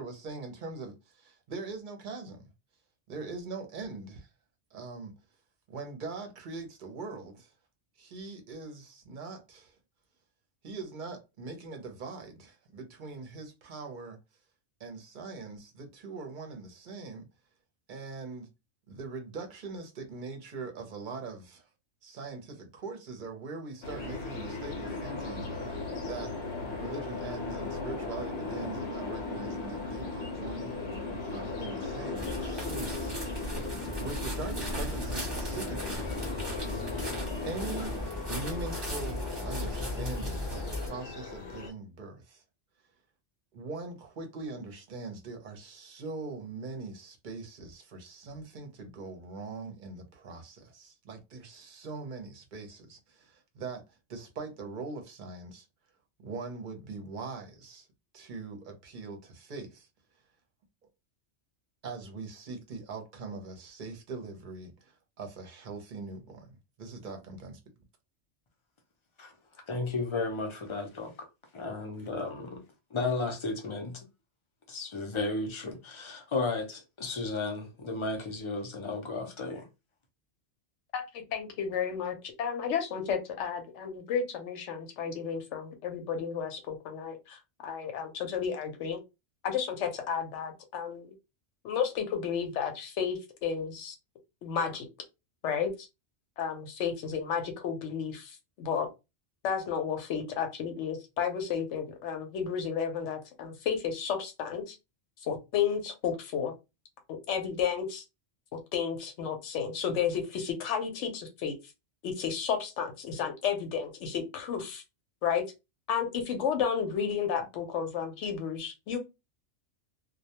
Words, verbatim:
was saying in terms of there is no chasm, there is no end. Um, when God creates the world, he is not he is not making a divide between his power and science. The two are one and the same. And the reductionistic nature of a lot of scientific courses are where we start making the mistake of thinking that religion ends and spirituality begins, and not recognizing that they are one and the same. With regard to presence specifically, any meaningful understanding of the process of giving birth, one quickly understands there are so many spaces for something to go wrong in the process. Like there's so many spaces that despite the role of science, one would be wise to appeal to faith as we seek the outcome of a safe delivery of a healthy newborn. This is Doc. I'm done speaking. Thank you very much for that, Doc. And um, that last statement is very true. All right, Suzanne, the mic is yours, and I'll go after you. Okay, thank you very much. Um, I just wanted to add um, great submissions, by the way, from everybody who has spoken. I, I um, totally agree. I just wanted to add that um, most people believe that faith is magic, right? Um, faith is a magical belief, but that's not what faith actually is. Bible says in um, Hebrews eleven that um, faith is substance for things hoped for and evidence for things not seen. So there's a physicality to faith. It's a substance, it's an evidence, it's a proof, right? And if you go down reading that book of um, Hebrews, you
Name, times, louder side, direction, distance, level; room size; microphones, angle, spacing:
voice 1, 0.0-2.5 3.1-4.3 4.7-5.1 5.7-7.5 8.0-9.8 10.6-14.2 14.8-17.3 17.9-18.5 18.9-21.7 22.0-25.8 26.0-26.3 26.7-30.7 31.3-33.1 34.0-36.2 37.5-42.4 43.5-55.7 56.2-57.9 58.1-59.9 61.8-66.5 66.8-67.6, right 4 dB, 50° right, 0.7 m, -42 dB
sound 1, 23.8-41.7, left 3 dB, 65° left, 1.0 m, -37 dB
sound 2, 32.2-40.9, equal, 25° right, 0.9 m, -37 dB
voice 2, 69.7-71.3 71.5-72.6 72.9-74.1 74.7-79.7, left 3 dB, 35° left, 0.5 m, -34 dB
voice 3, 80.9-89.0 89.4-91.1 91.6-93.9 94.4-94.9 95.4-95.7 96.4-98.9 99.4-104.8 105.3-106.5 107.3-108.0 108.5-111.5 112.0-114.8 115.2-115.4 115.9-119.0, left 7 dB, 85° left, 1.0 m, -32 dB
2.2 x 2.1 x 2.8 m
omnidirectional pair, 1.2 m